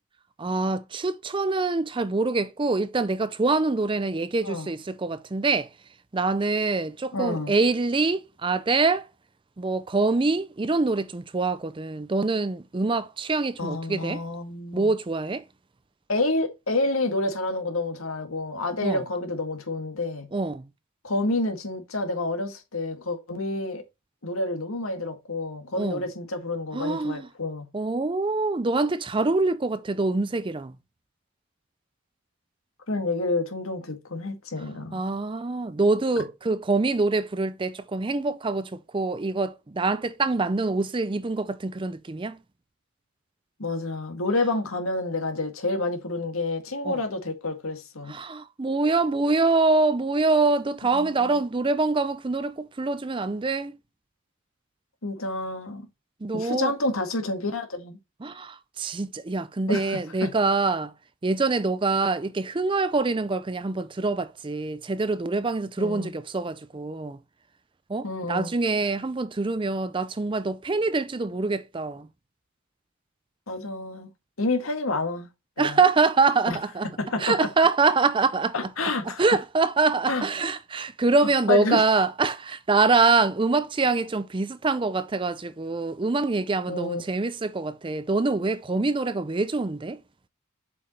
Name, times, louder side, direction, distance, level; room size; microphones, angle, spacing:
voice 1, 0.4-5.7 6.1-9.1 9.6-14.2 14.7-15.4 18.8-19.0 20.3-20.7 25.8-26.0 26.7-27.3 27.7-30.8 34.9-42.4 46.8-47.0 48.1-53.8 56.2-56.7 58.2-60.9 61.2-67.2 67.9-72.1 75.6-76.9 77.2-78.5 79.1-90.0, right 3 dB, 25° right, 0.4 m, -25 dB
voice 2, 7.1-7.5 13.6-14.9 16.1-20.3 21.0-23.8 24.2-27.7 32.9-35.0 43.6-48.1 50.8-51.4 55.0-55.8 56.3-58.0 59.7-60.3 65.8-66.1 68.0-68.5 73.5-74.1 74.4-75.3 75.6-75.8 76.5-76.6 77.0-77.3 78.5-79.2 80.1-80.2 81.5-81.8 86.7-87.0, left 2 dB, 75° left, 1.9 m, -29 dB
7.1 x 5.4 x 4.3 m
head